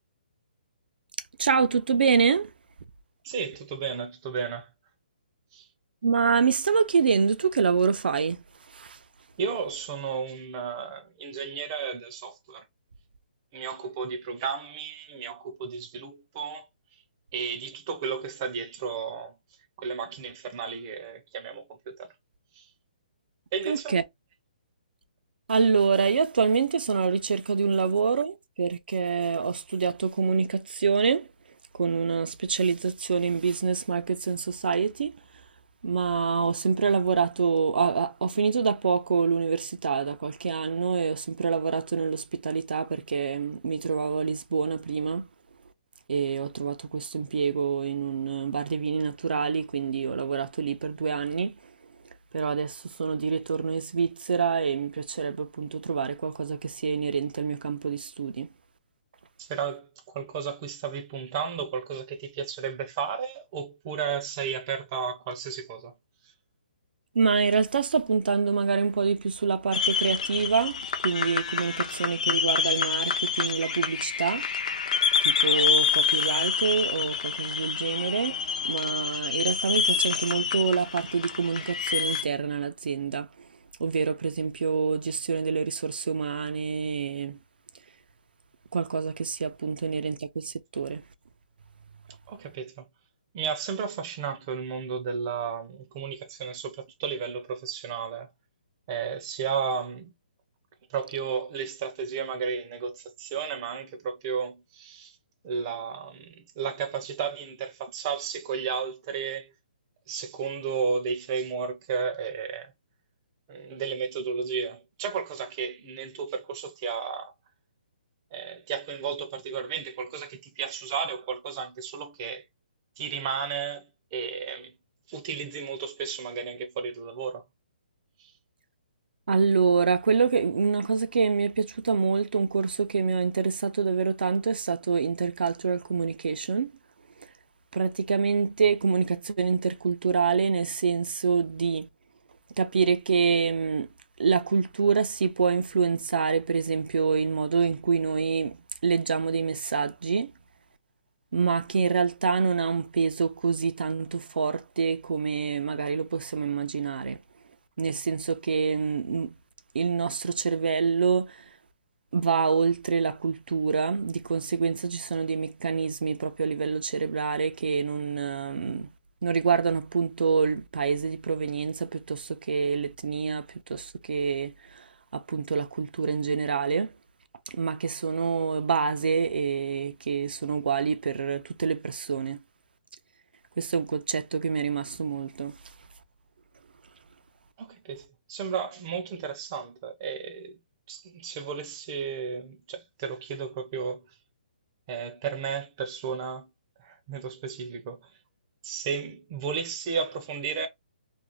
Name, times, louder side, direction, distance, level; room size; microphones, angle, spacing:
voice 1, 1.4-2.5 6.0-8.4 8.7-9.0 23.7-24.0 25.5-31.3 31.7-35.1 35.8-45.3 46.1-51.5 52.3-58.5 67.1-74.5 75.2-78.4 78.6-83.3 83.8-87.4 88.7-91.0 129.3-136.7 137.7-141.9 142.6-143.9 144.2-148.6 148.8-150.3 151.3-157.2 157.8-159.3 159.7-161.4 162.1-168.9 169.2-174.8 175.1-176.9 177.5-182.4 183.6-185.6, right 5 dB, 80° right, 0.4 m, -26 dB
voice 2, 3.2-4.7 5.5-5.7 9.4-12.6 13.5-16.7 17.3-19.3 19.8-22.1 22.6-22.7 23.5-24.0 59.4-65.9 92.3-92.9 93.3-98.3 98.9-100.1 100.9-105.2 105.4-109.5 110.1-112.7 113.5-117.3 118.3-122.4 123.0-124.7 125.1-127.4 128.2-128.3 187.6-190.6 190.9-194.1 194.9-196.5 196.8-198.0 198.6-200.7, right 6 dB, 25° right, 0.5 m, -33 dB
sound 1, 69.7-82.2, left 6 dB, 45° left, 0.5 m, -27 dB
2.5 x 2.1 x 3.0 m
hypercardioid pair, 170°, 5 cm